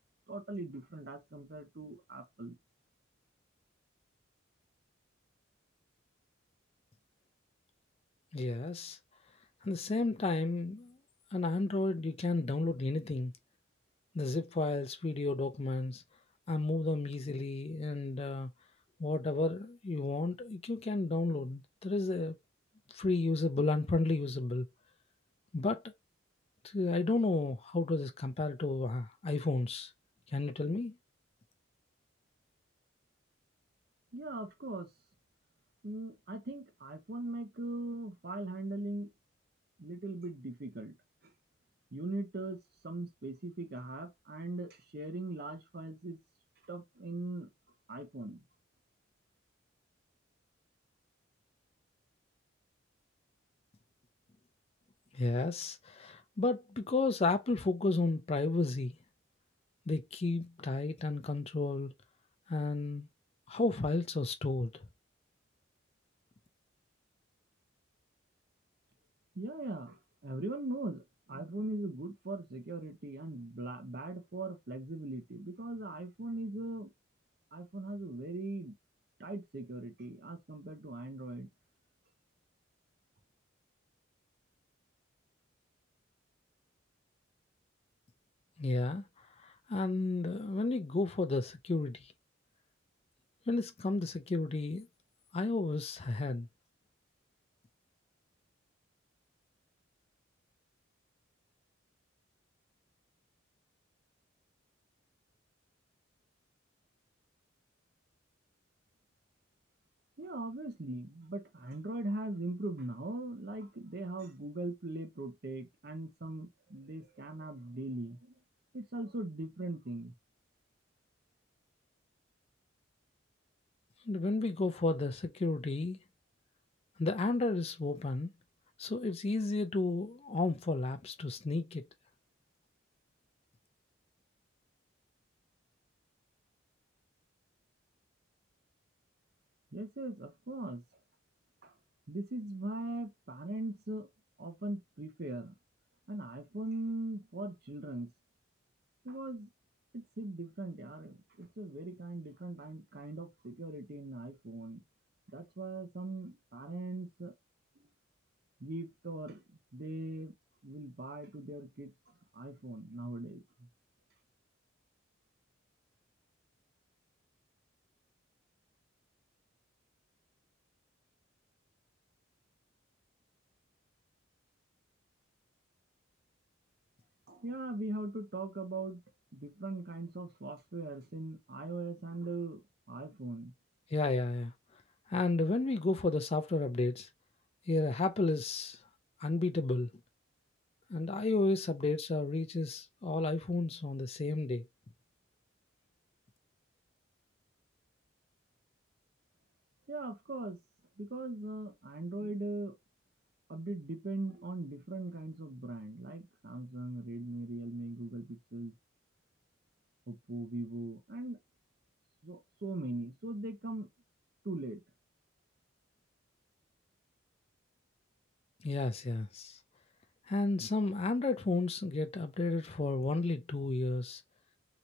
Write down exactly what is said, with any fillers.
totally different as compared to Apple. Yes. At the same time, on Android you can download anything, the zip files, video documents, and move them easily, and uh, whatever you want, you can download. There is a free usable and friendly usable. But to- I don't know how to this compare to uh, iPhones. Can you tell me? Yeah, of course. Mm, I think iPhone make uh, file handling little bit difficult. You need uh, some specific app, and sharing large files is tough in iPhone. Yes, but because Apple focus on privacy, they keep tight and control and how files are stored. Yeah, yeah. Everyone knows iPhone is good for security and bla- bad for flexibility because iPhone is a iPhone has a very tight security as compared to Android. Yeah, and uh, when we go for the security, when it's come to security, iOS had. Yeah, obviously, but Android has improved now. Like they have Google Play Protect and some they scan app daily. It's also different thing. And when we go for the security, the Android is open, so it's easier to harmful apps to sneak it. Yes, yes, of course. This is why parents uh, often prefer an iPhone for children's because it's a different, yeah. It's a very kind, different kind kind of security in iPhone. That's why some parents uh, gift or they will buy to their kids iPhone nowadays. Yeah, we have to talk about different kinds of softwares in iOS and uh, iPhone. Yeah, yeah, yeah. And when we go for the software updates, here Apple is unbeatable, and iOS updates are reaches all iPhones on the same day. Yeah, of course, because uh, Android uh, update depend on different kinds of brand like Samsung, Redmi, Realme, Google Pixel, Oppo, Vivo, and so so many. So they come too late. Yes, yes. And some Android phones get updated for only two years,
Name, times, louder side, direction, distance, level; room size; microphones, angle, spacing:
voice 1, 0.3-2.5 34.1-34.9 35.8-39.1 39.8-41.0 41.9-46.2 46.7-47.5 47.9-48.4 69.4-76.9 77.5-78.7 79.2-81.5 110.2-118.4 118.7-120.1 139.7-140.8 141.6-141.7 142.1-144.1 144.4-145.5 146.1-148.1 149.0-149.5 149.9-154.8 155.3-157.3 157.8-157.9 158.6-159.4 159.7-160.3 160.6-161.9 162.3-163.4 177.3-179.0 179.3-182.6 182.9-183.5 199.9-200.6 201.0-202.8 203.5-208.7 210.1-211.4 212.2-213.9 214.4-214.8, right 2 dB, 50° right, 0.7 m, -40 dB
voice 2, 8.3-9.0 9.6-11.0 11.3-13.3 14.1-16.0 16.5-18.5 19.0-22.4 22.9-24.7 25.5-25.8 26.7-29.9 30.3-30.9 55.1-59.0 59.9-61.9 62.5-63.1 63.5-64.8 88.6-89.0 89.4-92.1 93.5-94.9 95.3-96.5 124.1-126.0 127.0-128.3 128.8-131.8 183.9-184.5 185.1-187.1 187.7-188.8 189.2-189.9 190.9-194.6 218.6-219.6 220.3-224.2, left 3 dB, 30° left, 0.4 m, -32 dB
3.2 x 2.9 x 2.6 m
head